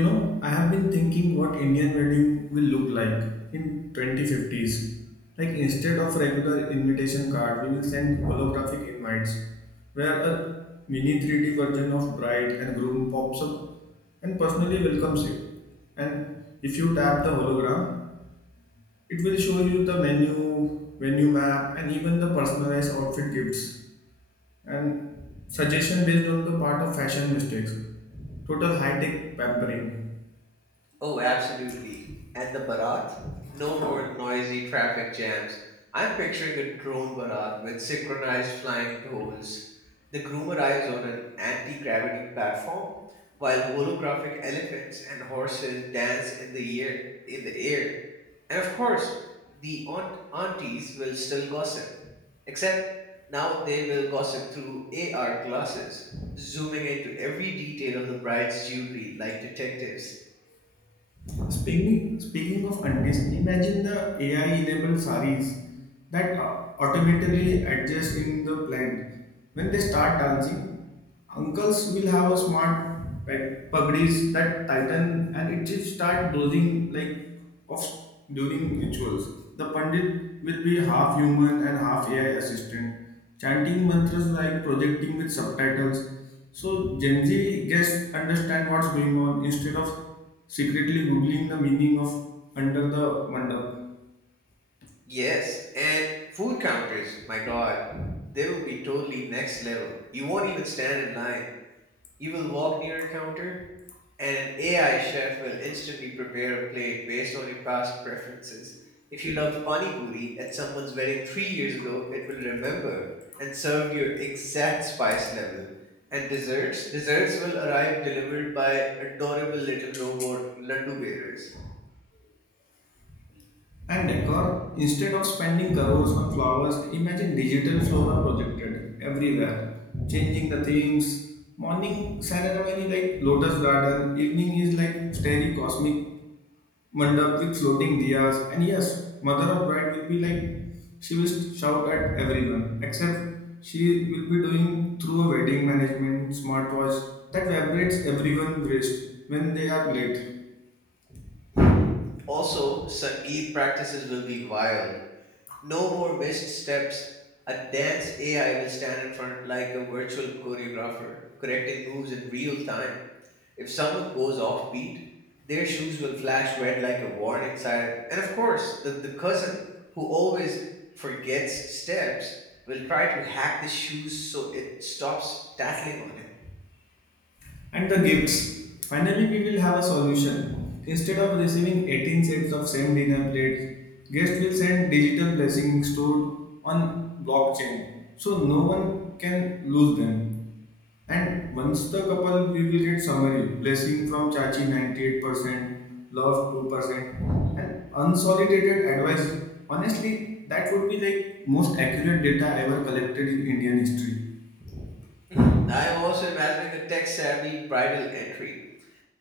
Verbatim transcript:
You know, I have been thinking what Indian wedding will look like in twenty fifties. Like instead of regular invitation card, we will send holographic invites where a mini three D version of bride and groom pops up and personally welcomes you. And if you tap the hologram, it will show you the menu, venue map, and even the personalized outfit gifts and suggestion based on the part of fashion mistakes. Total high tech pampering. Oh, absolutely. And the Bharat? No more noisy traffic jams. I'm picturing a drone Bharat with synchronized flying dolls. The groom arrives on an anti gravity platform, while holographic elephants and horses dance in the air. In the air. And of course, the aunt aunties will still gossip. Except now they will gossip through A R glasses, zooming into every detail of the bride's jewelry like detectives. Speaking speaking of aunties, imagine the A I-enabled saris that uh, automatically adjust in the plant. When they start dancing, uncles will have a smart like pugdies that tighten and it will start dozing like of during rituals. The pandit will be half human and half A I assistant, chanting mantras like projecting with subtitles. So Gen Z guests understand what's going on instead of secretly googling the meaning of under the mandap. Yes, and food counters, my god, they will be totally next level. You won't even stand in line. You will walk near a counter, and an A I chef will instantly prepare a plate based on your past preferences. If you loved pani puri at someone's wedding three years ago, it will remember and serve your exact spice level. And desserts, desserts will arrive delivered by adorable little robot laddu bearers. And decor, instead of spending crores on flowers, imagine digital flora projected everywhere, changing the themes. Morning ceremony like lotus garden, evening is like starry cosmic mandap with floating diyas. And yes, mother of bride will be like she will shout at everyone, except she will be doing through a wedding management smartwatch that vibrates everyone's wrist when they are late. Also, Sangeet practices will be wild. No more missed steps. A dance A I will stand in front like a virtual choreographer, correcting moves in real time. If someone goes off beat, their shoes will flash red like a warning siren. And of course, the, the cousin who always forgets steps will try to hack the shoes so it stops tattling on him. And the gifts. Finally, we will have a solution. Instead of receiving eighteen sets of same dinner plates, guests will send digital blessings stored on blockchain. So no one can lose them. And once the couple, we will get summary. Blessing from Chachi ninety-eight percent, love two percent, and unsolidated advice. Honestly, that would be like most accurate data ever collected in Indian history. I'm also imagining a tech savvy bridal entry.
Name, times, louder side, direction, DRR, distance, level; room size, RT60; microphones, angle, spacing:
voice 1, 0.0-4.9 5.4-9.4 10.0-10.5 10.9-13.7 14.2-15.4 16.0-16.3 16.6-18.0 19.1-23.7 24.7-25.0 25.5-27.8 28.5-30.0 33.5-34.0 61.7-65.7 66.1-69.0 69.6-70.8 71.3-77.2 77.7-77.9 78.3-79.3 79.6-82.9 83.4-86.1 86.6-90.0 90.5-92.3 92.6-93.8 123.9-129.7 130.1-131.2 131.6-136.1 136.9-140.5 141.0-143.4 143.6-150.3 155.5-155.6 177.7-178.6 178.9-183.7 184.1-186.4 186.6-187.9 188.2-190.3 191.1-197.1 197.6-199.4 199.7-204.2, left 2 dB, 45° left, 1 dB, 0.3 m, -25 dB
voice 2, 8.0-8.5 15.0-15.1 25.5-25.6 28.1-28.4 31.0-32.0 32.3-35.6 35.9-39.6 40.1-42.9 43.4-47.0 47.3-47.9 48.5-49.1 49.6-50.1 50.3-51.8 52.5-52.7 53.3-60.1 61.2-61.7 62.8-63.5 67.2-67.6 68.0-68.2 69.5-69.9 73.0-73.1 78.6-79.0 86.6-87.0 95.1-96.1 96.3-101.4 102.2-103.5 104.2-108.7 109.1-113.0 113.4-115.7 116.1-121.6 123.9-124.5 125.7-126.4 127.7-128.5 129.9-130.6 132.0-132.3 133.2-133.3 135.1-135.4 140.2-140.6 141.9-142.5 151.5-151.8 152.3-154.9 155.6-157.0 157.5-162.9 163.6-164.9 165.4-169.6 170.0-170.6 171.0-172.3 172.7-176.1 180.5-180.6 197.1-197.5 204.6-204.9 205.3-208.5, equal, 15° right, -3 dB, 0.6 m, -29 dB
3.5 x 2.3 x 3.0 m, 0.94 s
head